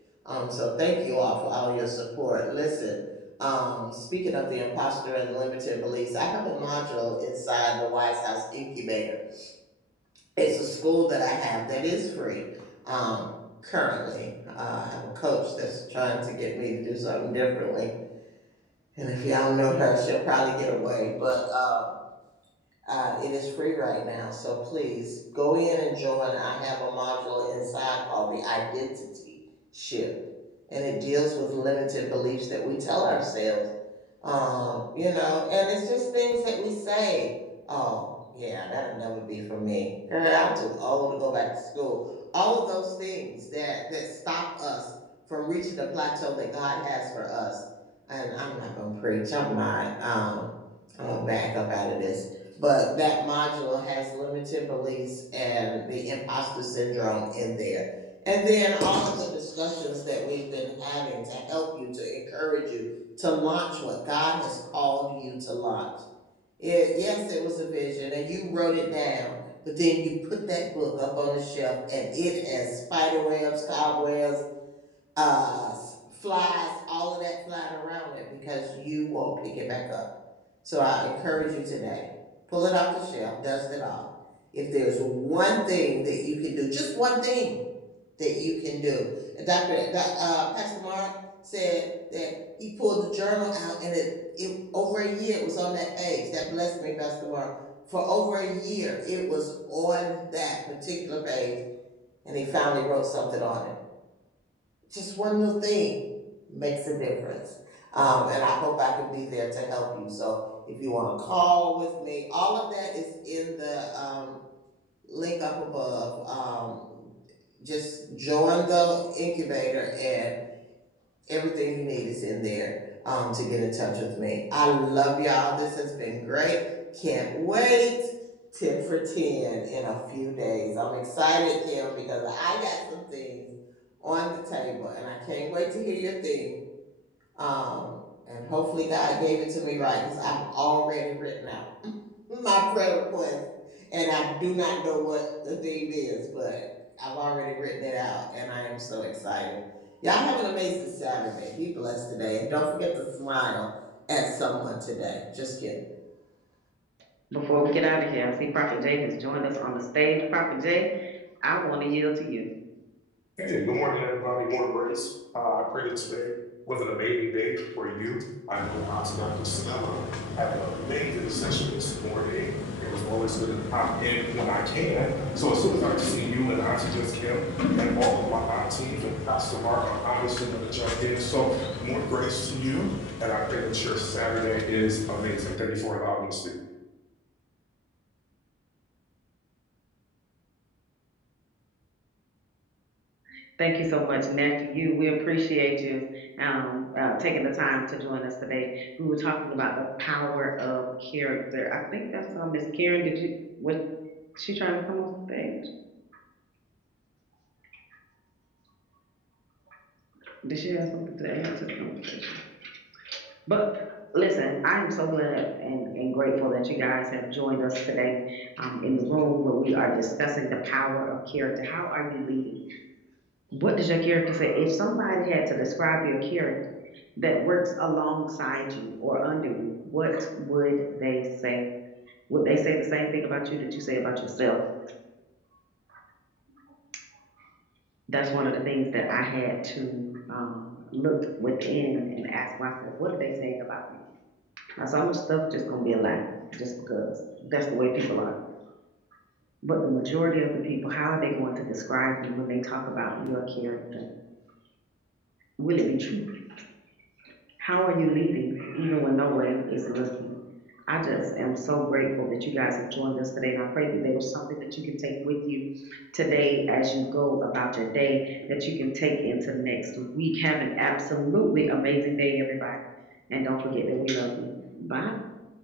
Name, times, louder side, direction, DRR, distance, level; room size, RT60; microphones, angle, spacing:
voice 1, 0.2-3.0 3.4-9.5 10.4-12.4 12.8-13.3 13.6-17.9 19.0-21.9 22.9-29.4 29.7-30.1 30.7-33.6 34.2-37.3 37.7-38.0 38.3-42.0 42.3-44.9 45.3-47.6 48.1-50.5 51.0-52.2 52.6-57.8 58.3-62.8 63.2-65.8 66.6-69.3 69.7-74.4 75.2-75.9 76.2-80.0 80.6-82.0 82.5-84.0 84.5-87.6 88.2-89.0 89.3-91.1 91.5-91.8 92.1-92.3 92.6-94.1 94.4-97.5 97.9-101.5 102.2-103.7 104.9-106.0 106.5-107.4 107.7-110.4 110.7-114.3 115.1-117.1 117.6-120.3 121.3-122.7 123.0-126.6 126.9-127.9 128.5-133.5 134.0-136.6 137.4-138.0 138.3-141.6 142.3-143.4 143.9-146.6 147.0-149.6 150.0-153.7 154.1-155.7, right 1 dB, 20° right, -3 dB, 0.7 m, -28 dB
voice 2, 157.3-162.5 193.3-203.3 203.6-203.8 204.3-205.6 210.4-212.7 213.0-213.2 213.5-213.8 214.1-222.8 223.5-226.5 227.2-231.6 232.3-234.7 238.1-243.8 244.8-246.2 246.5-247.1 247.4-248.3 249.6-254.0 255.6-256.4 257.6-260.4 260.9-265.6 266.1-272.8 273.3-274.5 274.8-275.1, right 2 dB, 60° right, 3 dB, 0.4 m, -27 dB
voice 3, 163.4-166.3 166.7-168.2 168.5-170.0 170.4-172.5 172.8-175.1 175.4-177.4 177.7-186.6, left 1 dB, 20° left, -1 dB, 0.5 m, -28 dB
sound 1, 168.5-185.6, left 4 dB, 85° left, 0.3 m, -33 dB
3.3 x 2.6 x 3.3 m, 1.0 s
head